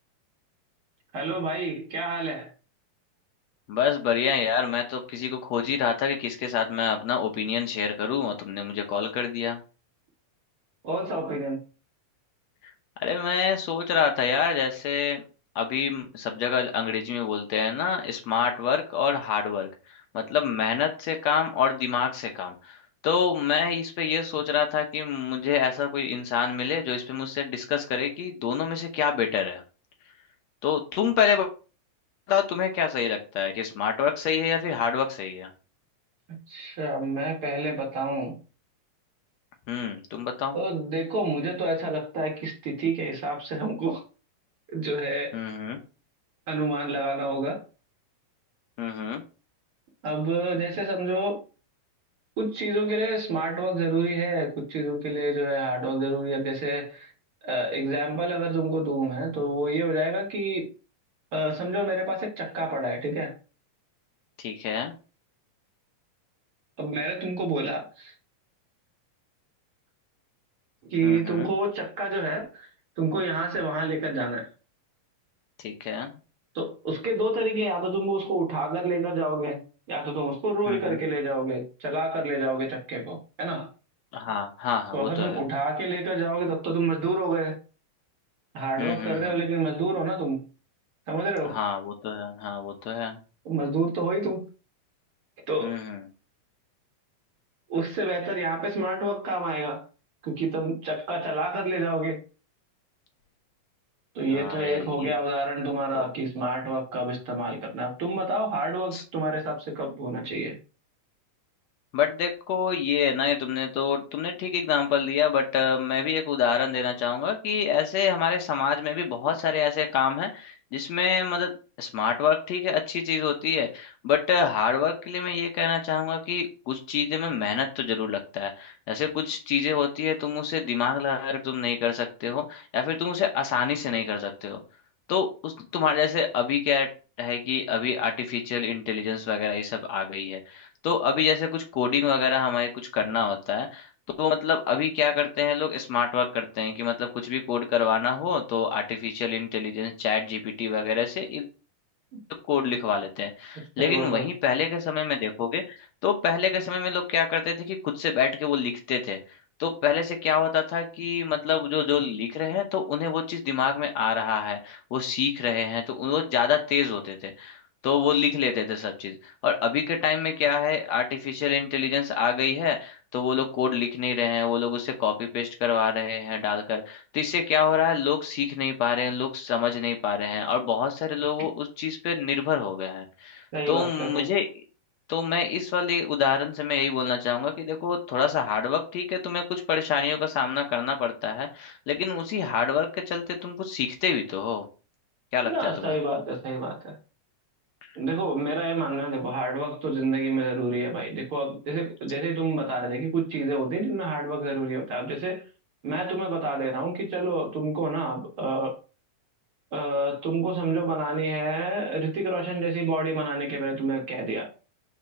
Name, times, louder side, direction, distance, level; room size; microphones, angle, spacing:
voice 1, 1.1-2.5 10.8-11.6 36.5-38.4 40.5-44.0 44.7-45.4 46.5-47.6 50.0-51.4 52.4-57.1 57.4-60.7 61.3-63.3 66.8-68.1 70.9-72.7 73.0-74.5 76.5-79.6 79.9-83.7 84.9-87.6 88.5-90.4 91.1-91.6 93.4-94.5 95.5-95.8 97.7-99.8 100.2-102.2 104.1-110.6 152.1-152.2 153.8-154.2 183.5-184.2 195.4-197.0 197.9-205.5 205.8-208.8 209.7-214.5, right 2 dB, 55° right, 1.7 m, -28 dB
voice 2, 3.7-9.6 13.0-15.2 15.5-19.7 20.1-22.8 23.0-29.6 30.6-31.5 32.3-35.5 39.7-40.6 45.3-45.8 48.8-49.2 64.4-64.9 71.0-71.5 75.6-76.1 80.7-81.0 84.1-85.4 88.8-89.4 91.4-93.2 95.6-96.0 104.3-105.1 105.9-106.1 108.9-109.0 111.9-121.5 121.8-134.6 135.1-143.9 144.2-151.5 152.5-155.8 156.0-159.2 159.6-184.5 185.1-194.7 195.3-195.9, left 7 dB, 70° left, 1.7 m, -26 dB
5.0 x 4.2 x 5.7 m
omnidirectional pair, 3.9 m